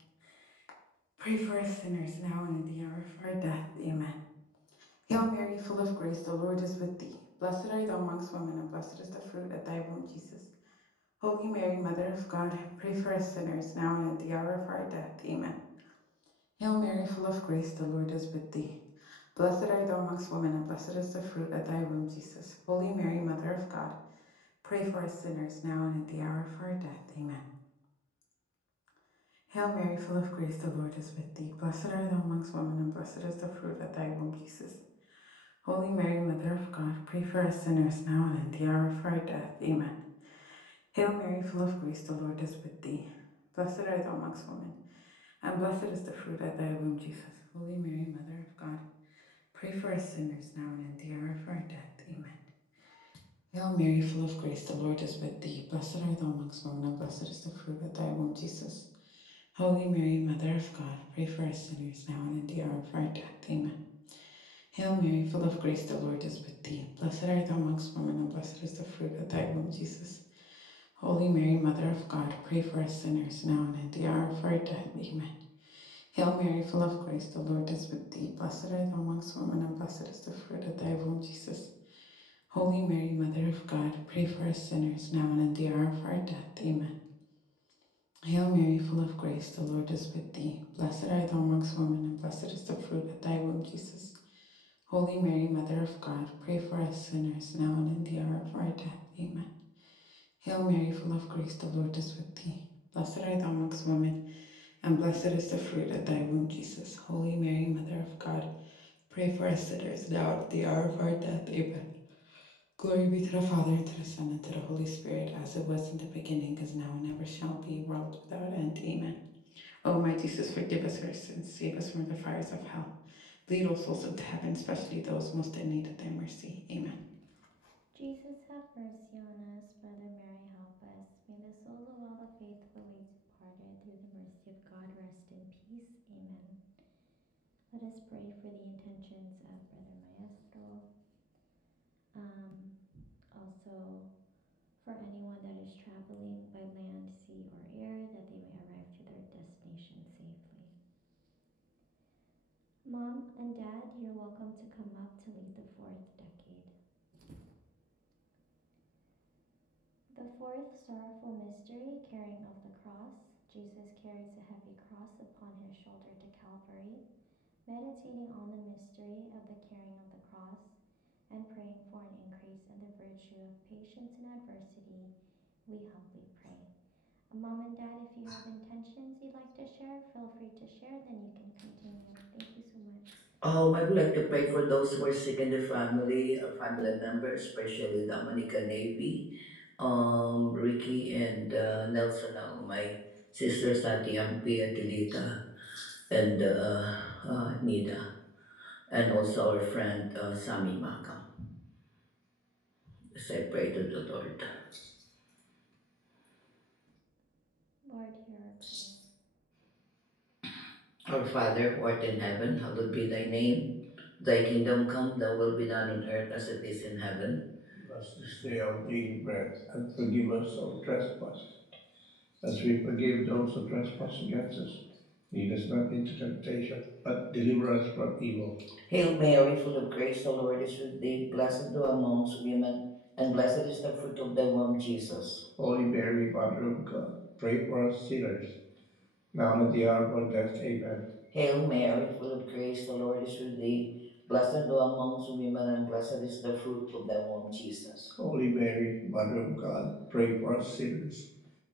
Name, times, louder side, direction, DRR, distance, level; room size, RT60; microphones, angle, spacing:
voice 1, 1.2-4.1 5.1-10.0 11.2-15.5 16.6-18.8 19.0-23.9 24.6-27.4 29.5-34.7 35.1-39.9 40.2-42.6 42.8-43.2 43.5-48.8 49.5-52.3 52.8-53.1 53.5-58.8 59.1-63.7 64.1-75.3 75.6-86.9 88.2-94.6 94.9-99.5 99.8-102.6 102.9-111.8 112.3-112.5 112.8-119.1 119.6-126.9, left 2 dB, 60° left, -1 dB, 0.3 m, -34 dB
voice 2, 128.0-131.0 131.3-133.0 133.4-134.3 134.7-135.8 136.1-136.6 137.7-140.8 142.1-142.7 143.3-144.1 144.9-150.3 150.6-150.7 152.8-156.6 160.2-162.5 162.8-163.1 163.5-164.6 164.9-165.1 165.4-166.1 166.4-167.0 167.7-169.4 169.7-170.6 171.3-174.6 174.9-175.1 175.7-176.7 177.3-180.5 180.8-182.5 182.7-183.1 207.8-209.0, right 3 dB, 40° right, 3 dB, 0.3 m, -49 dB
voice 3, 183.4-192.9 193.3-198.1 198.4-201.1 203.1-204.9 208.6-208.9 210.4-210.7 211.0-213.7 214.2-217.4 217.7-221.4 222.0-222.1 222.4-224.8 225.3-226.8 227.0-228.5 228.9-232.8 233.2-238.5 239.3-241.0 241.3-251.2, equal, ahead, -8 dB, 0.6 m, -31 dB
3.2 x 2.0 x 2.2 m, 0.86 s
head